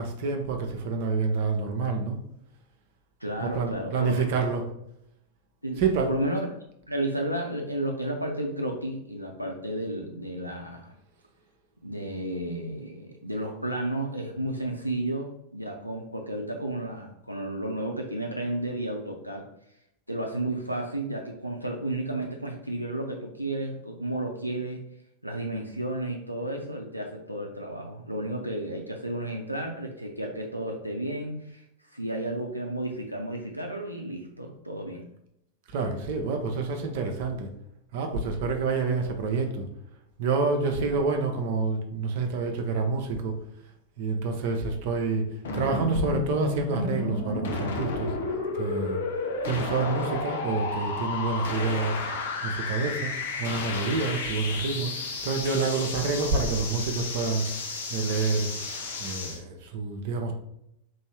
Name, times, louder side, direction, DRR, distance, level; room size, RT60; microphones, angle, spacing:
voice 1, 0.0-2.2 3.4-4.6 5.8-6.1 35.7-37.5 37.9-39.7 40.2-43.3 44.0-45.2 45.5-48.1 48.6-49.0 49.4-52.0 52.4-53.1 53.4-54.9 55.2-57.5 57.9-58.5 59.0-60.3, right 4 dB, 50° right, 3 dB, 0.6 m, -28 dB
voice 2, 3.2-4.4 5.6-5.8 6.1-6.5 6.9-10.9 11.8-19.5 20.1-24.8 25.2-31.6 31.9-35.1 40.8-40.9, right 1 dB, 90° right, 1 dB, 0.4 m, -32 dB
sound 1, 45.4-59.4, left 3 dB, 60° left, 0.6 m, -32 dB
3.8 x 2.6 x 3.2 m, 0.77 s
figure-of-eight pair, 90°, 0 cm